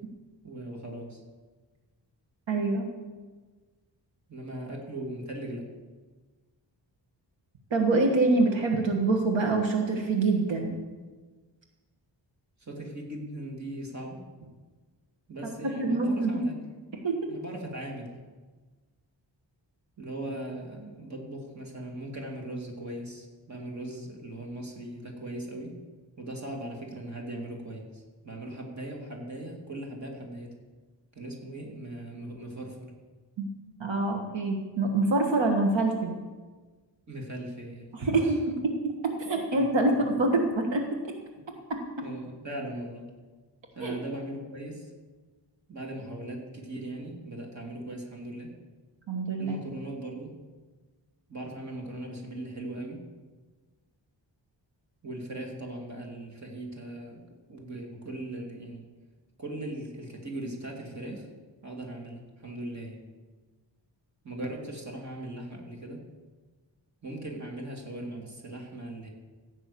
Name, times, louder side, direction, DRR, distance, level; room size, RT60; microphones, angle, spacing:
voice 1, 0.4-1.2 4.3-5.7 12.6-14.3 15.3-16.5 17.3-18.2 20.0-25.8 26.2-30.6 31.1-32.9 37.1-37.9 38.2-38.3 39.5-40.1 41.4-41.5 42.0-43.1 43.8-44.9 45.7-48.5 49.4-50.4 51.3-53.1 55.0-57.2 57.5-58.9 59.4-61.3 61.6-63.0 64.2-66.1 67.0-69.1, right 1 dB, 40° right, 0 dB, 2.5 m, -39 dB
voice 2, 2.5-2.9 7.7-10.7 15.8-16.4 17.0-17.3 33.4-33.5 33.8-36.1 37.9-38.4 38.6-41.1 41.7-41.8 43.8-43.9 49.1-49.6, right 2 dB, 80° right, 2 dB, 1.6 m, -25 dB
15.5 x 6.1 x 8.4 m, 1.4 s
wide cardioid pair, 155°, 45 cm